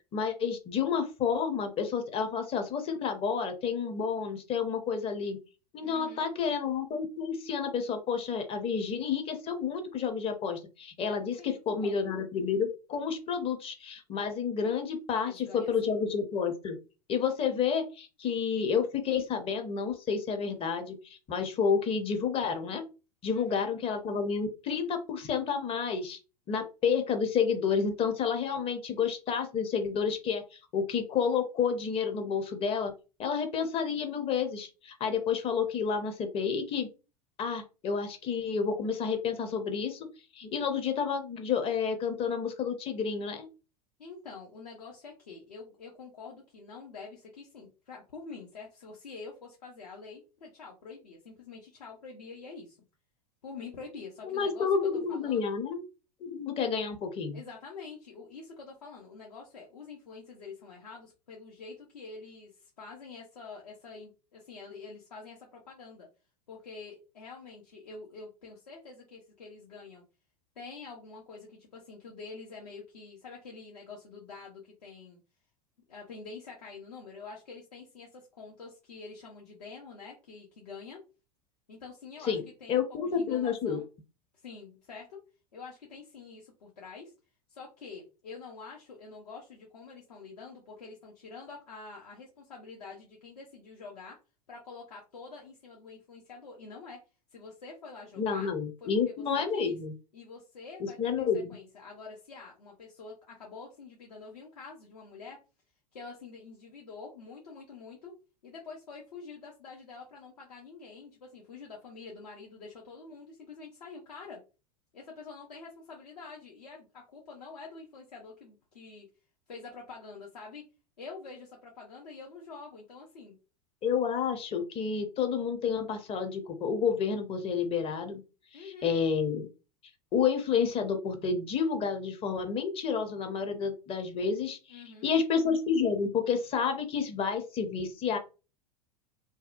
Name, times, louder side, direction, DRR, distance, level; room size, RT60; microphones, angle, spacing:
voice 1, 0.1-5.4 5.7-16.8 17.1-22.8 23.2-26.2 26.5-30.4 30.7-32.9 33.2-36.9 37.4-40.1 40.4-43.5 54.2-55.9 56.2-57.4 82.3-82.4 82.7-83.8 98.2-99.9 100.8-101.6 123.8-128.2 128.5-129.5 130.1-138.2, left 6 dB, 25° left, 6 dB, 0.5 m, -30 dB
voice 2, 5.8-6.2 11.4-12.0 15.2-16.0 23.3-23.7 44.0-52.8 53.4-54.7 55.1-55.4 57.3-66.1 66.5-70.0 70.6-75.2 75.9-81.0 81.7-83.9 84.4-85.2 85.5-87.1 87.5-94.2 94.5-97.0 97.3-98.5 98.8-99.8 100.1-105.4 105.9-108.1 108.4-114.4 114.9-119.1 119.5-120.6 121.0-123.4 128.5-128.9 134.7-135.1, left 4 dB, 75° left, -2 dB, 0.7 m, -47 dB
2.7 x 2.1 x 2.4 m, 0.31 s
figure-of-eight pair, 85°, 21 cm